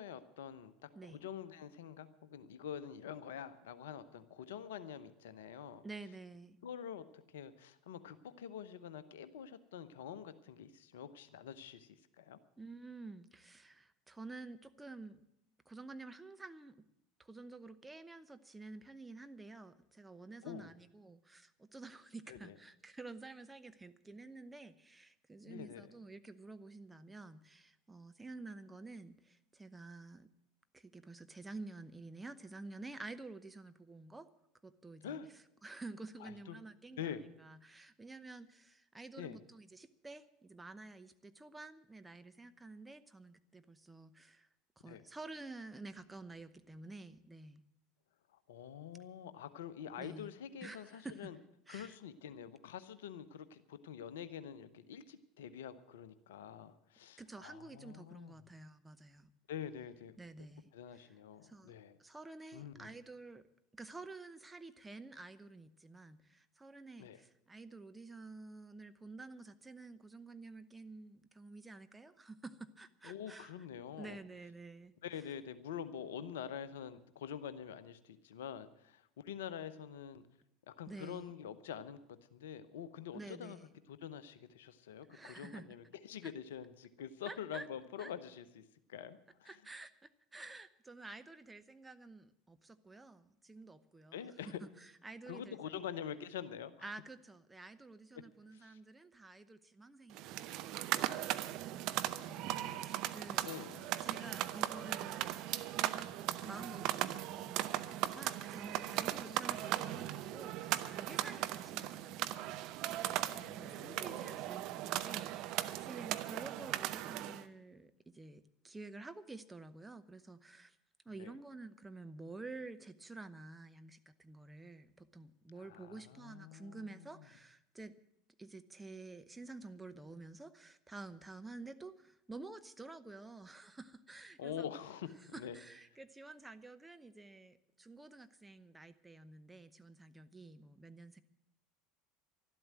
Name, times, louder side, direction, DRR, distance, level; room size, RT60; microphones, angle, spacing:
voice 1, 0.0-5.8 6.6-11.9 12.2-12.4 20.4-20.7 22.3-22.5 25.5-25.9 35.0-35.3 36.2-36.6 37.0-37.2 39.2-39.4 44.9-45.0 48.5-51.3 51.7-58.3 59.5-60.1 60.7-62.0 62.5-62.9 67.0-67.2 73.0-74.2 75.0-80.2 80.7-83.6 84.0-88.6 88.9-89.5 94.1-94.6 95.3-96.7 98.5-98.8 103.4-103.9 113.3-114.4 121.2-121.3 125.6-127.0 134.4-135.1 135.4-135.6, left 8 dB, 70° left, 13 dB, 0.8 m, -46 dB
voice 2, 5.8-6.6 12.6-15.2 15.7-16.9 17.2-30.3 30.7-34.3 34.6-44.5 44.8-47.6 50.0-50.3 50.6-51.3 51.7-52.0 57.2-59.3 60.2-61.7 62.0-63.4 63.7-73.7 74.0-75.3 80.9-81.3 83.1-83.7 85.1-85.7 86.2-86.3 87.3-87.7 88.0-88.1 89.4-95.8 96.8-100.4 100.7-103.5 104.0-105.3 106.4-113.3 113.6-120.8 121.0-127.9 128.4-134.7 135.2-141.2, right 3 dB, 10° right, 10 dB, 0.9 m, -51 dB
sound 1, 100.1-117.4, right 13 dB, 50° right, 0.7 m, -38 dB
12.5 x 12.0 x 7.6 m, 0.79 s
figure-of-eight pair, 75°, 0 cm